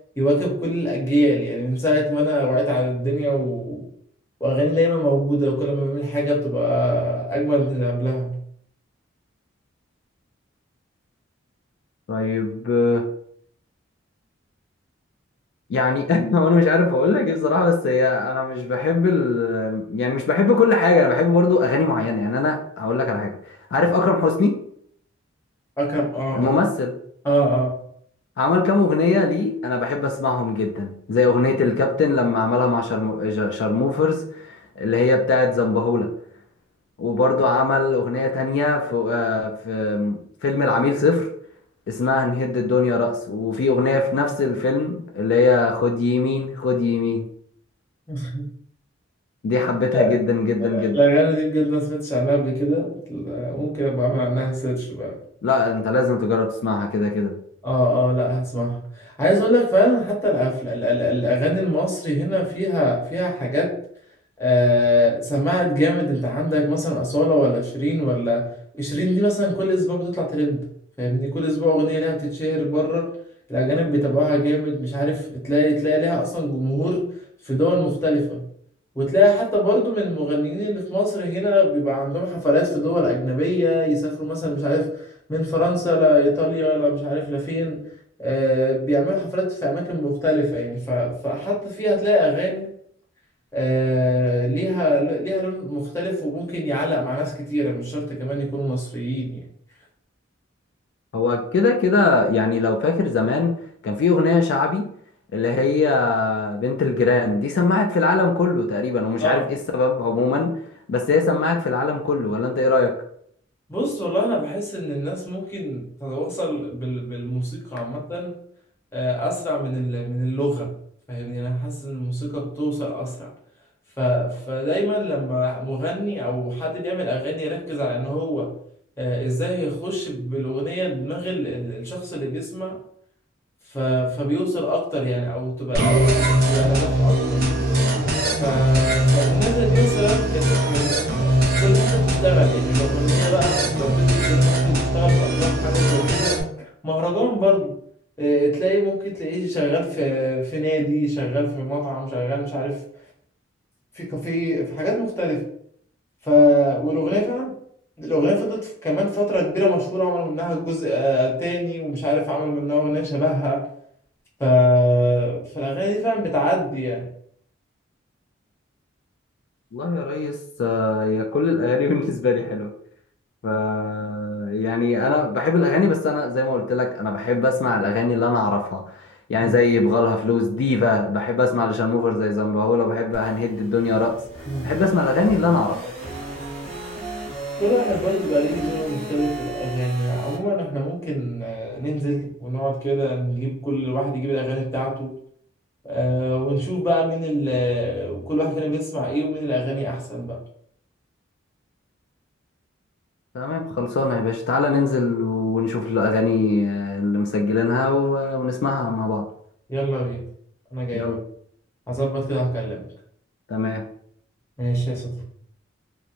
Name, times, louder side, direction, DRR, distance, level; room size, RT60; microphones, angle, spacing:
voice 1, 0.2-3.8 4.4-8.4 25.8-26.5 27.2-27.8 48.1-48.5 49.9-50.2 50.6-55.1 57.6-63.7 64.4-70.7 71.0-73.1 73.5-77.0 77.4-78.4 78.9-87.8 88.2-92.7 93.5-99.4 109.2-109.5 113.7-118.4 118.9-120.7 121.1-123.3 124.0-128.5 129.0-132.8 133.7-137.4 138.4-147.7 148.2-152.8 153.9-155.4 156.2-157.5 158.0-163.7 164.4-167.1 179.4-179.5 184.5-184.7 187.6-195.1 195.9-200.4 209.7-210.2 210.7-211.2 211.9-212.9 214.6-215.2, equal, 15° left, -4 dB, 0.7 m, -23 dB
voice 2, 12.1-13.1 15.7-23.4 23.7-24.5 26.3-26.9 28.4-36.1 37.0-41.3 41.9-47.2 49.4-51.0 55.4-57.4 101.1-103.5 103.8-104.9 105.3-109.4 109.7-110.6 110.9-112.9 169.7-172.7 173.4-184.1 184.6-185.8 203.3-209.3 210.9-211.2 213.5-213.9, left 3 dB, 60° left, 3 dB, 0.3 m, -21 dB
sound 1, 135.7-146.4, equal, 55° right, 0.5 m, -20 dB
sound 2, 183.1-190.4, right 2 dB, 30° right, 1.1 m, -34 dB
2.8 x 2.0 x 2.4 m, 0.64 s
head